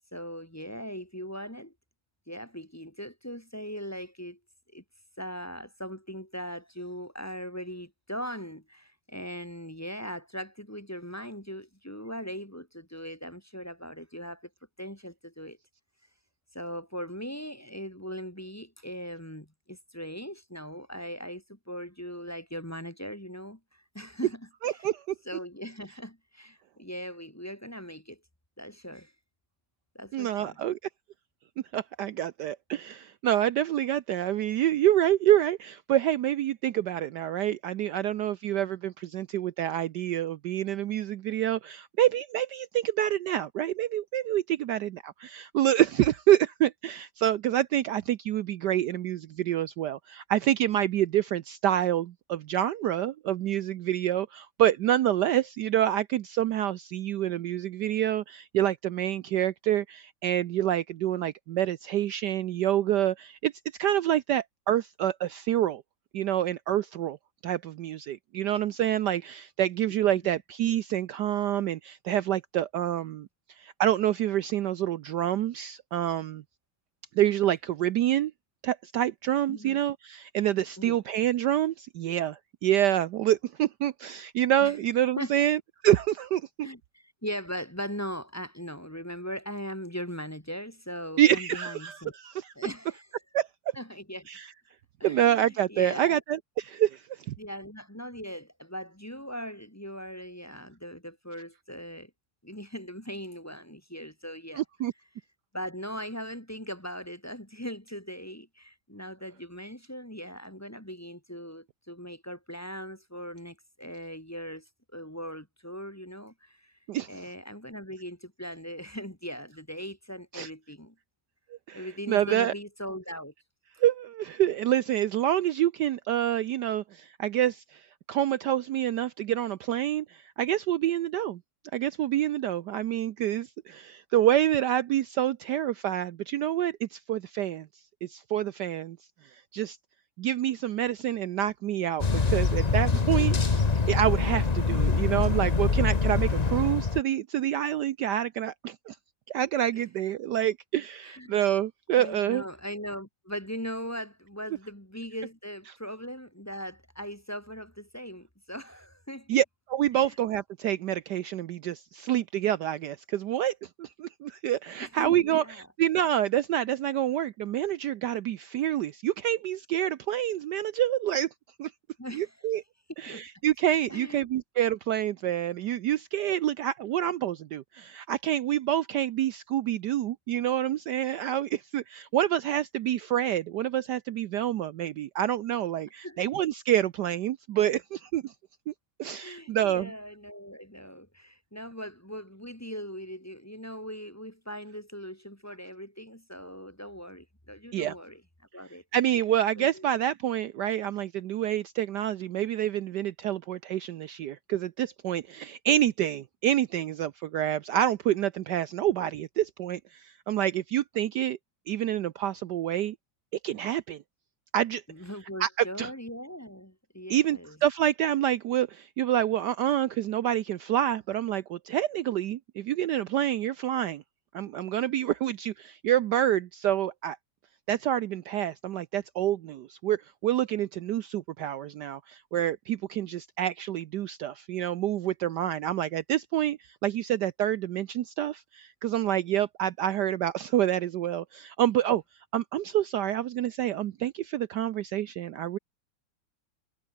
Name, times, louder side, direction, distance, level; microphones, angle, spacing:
voice 1, 0.1-1.7 2.3-4.4 4.7-4.8 5.2-14.5 14.8-15.6 16.5-23.6 23.9-24.5 25.3-28.2 28.6-29.1 29.9-30.6 70.2-70.4 79.5-79.8 80.8-81.0 84.6-84.8 85.2-85.5 86.6-92.2 92.6-93.1 93.7-94.3 95.0-96.2 97.4-102.1 102.4-104.6 105.5-114.6 114.9-116.6 117.1-120.9 121.7-123.3 143.1-143.4 149.7-149.8 151.0-151.3 152.0-159.3 159.9-160.1 164.8-165.7 172.0-172.3 173.1-173.2 173.9-174.3 186.0-186.2 189.2-198.2 198.5-198.8 199.1-199.2 199.5-199.9 214.9-217.5, equal, 10° left, 2.7 m, -39 dB
voice 2, 24.6-25.1 30.1-30.8 31.7-63.5 63.8-65.8 66.1-67.2 67.4-73.3 73.6-76.4 77.2-78.3 78.6-86.7 91.2-92.5 93.3-93.5 94.3-94.5 95.0-96.4 96.6-97.3 104.5-104.9 116.9-117.1 120.3-120.5 121.7-122.5 123.8-127.8 128.1-131.4 131.7-137.7 138.0-139.0 139.5-139.8 140.2-143.6 143.9-149.0 149.3-152.4 159.3-171.3 171.6-171.7 172.1-172.6 173.0-188.3 188.7-188.8 189.0-189.9 197.7-197.9 198.9-211.4 211.7-212.9 213.4-214.0 214.5-214.8 215.4-215.9 217.1-224.0 224.3-227.2 227.7-242.0 242.3-245.6, right 12 dB, 70° right, 1.2 m, -27 dB
sound 1, 142.0-147.0, left 4 dB, 25° left, 1.0 m, -24 dB
omnidirectional pair, 2.1 m